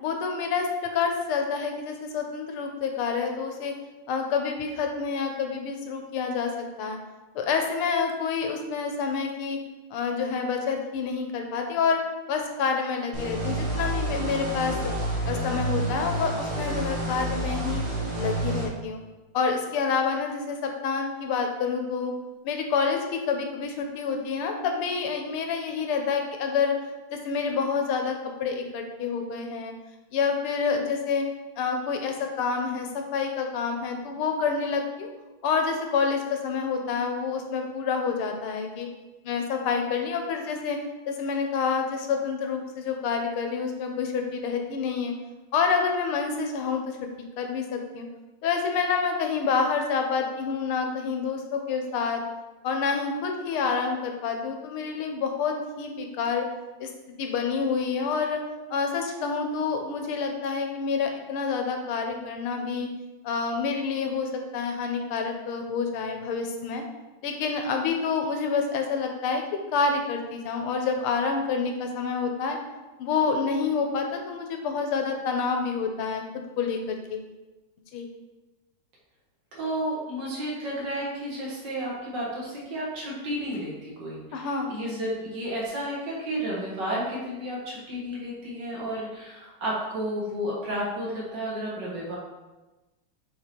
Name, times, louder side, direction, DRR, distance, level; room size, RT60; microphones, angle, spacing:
voice 1, 0.0-0.7 0.9-3.7 4.1-6.5 6.8-7.0 7.4-9.6 9.9-12.0 12.3-14.7 15.3-17.8 18.2-19.0 19.3-22.1 22.4-26.7 27.1-29.7 30.1-31.3 31.6-35.1 35.4-38.9 39.2-40.8 41.1-45.1 45.5-46.8 47.4-48.1 48.4-52.2 52.6-56.5 56.8-56.9 57.2-58.4 58.7-62.9 63.2-66.8 67.2-69.4 69.7-72.6 73.0-77.2 77.9-78.1 84.3-84.8, left 5 dB, 80° left, 3 dB, 1.7 m, -28 dB
sound 1, 13.1-18.7, right 1 dB, 80° right, 2.7 m, -29 dB
voice 2, 79.5-92.2, equal, 55° right, -5 dB, 2.1 m, -32 dB
6.8 x 3.7 x 4.4 m, 1.1 s
omnidirectional pair, 2.4 m